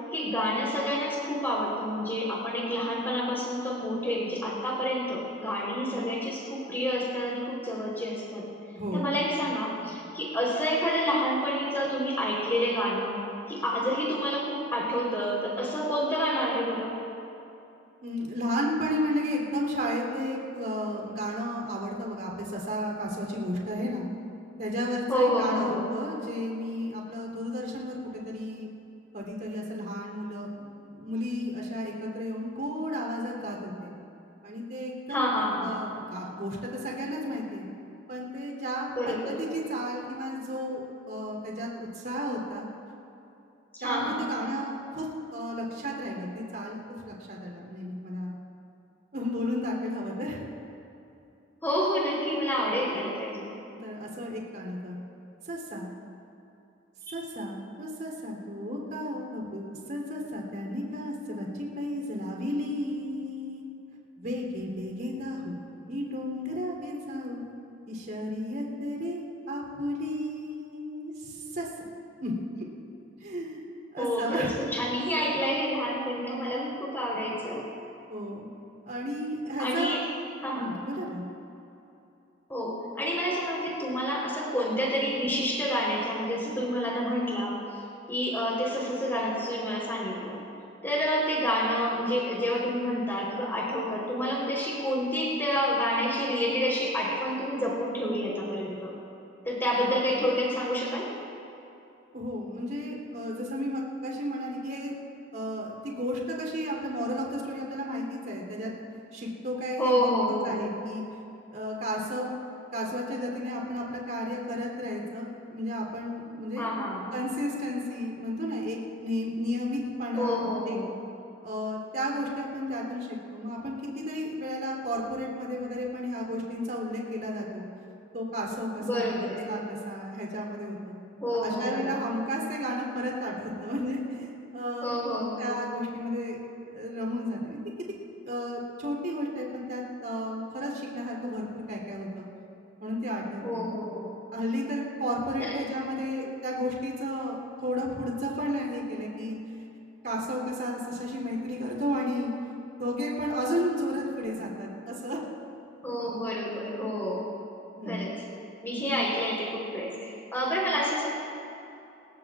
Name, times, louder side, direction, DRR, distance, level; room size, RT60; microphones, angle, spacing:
voice 1, 0.1-8.4 8.9-13.2 13.5-16.9 25.1-25.9 35.1-35.8 39.0-39.4 43.7-44.2 51.6-53.5 57.0-57.1 74.0-77.6 79.6-80.0 80.4-80.7 82.5-87.6 88.1-90.4 90.8-98.9 99.5-101.1 109.8-110.6 116.6-117.1 120.2-120.9 128.8-129.5 131.2-131.9 134.8-135.6 143.4-144.2 145.4-145.5 155.8-157.2 157.8-158.2 158.6-161.1, equal, 10° left, -4 dB, 3.9 m, -29 dB
voice 2, 8.7-9.1 18.0-24.1 24.6-28.7 29.1-33.9 34.4-37.6 38.1-42.6 43.8-45.1 45.3-46.8 47.0-48.4 49.1-50.4 53.7-55.0 55.5-55.9 57.1-63.6 64.2-65.6 65.9-67.4 67.9-71.7 72.2-72.6 73.2-73.6 73.9-74.5 78.1-78.5 78.8-79.9 80.6-81.2 102.1-104.9 105.3-108.7 109.1-111.0 111.5-112.3 112.7-116.7 117.1-120.8 121.4-127.6 128.1-129.1 129.5-130.9 131.4-137.6 138.2-142.3 142.8-143.7 144.3-149.4 150.0-152.3 152.8-155.2 157.8-158.1, equal, 50° right, -2 dB, 3.3 m, -33 dB
27.0 x 15.0 x 2.5 m, 2.8 s
head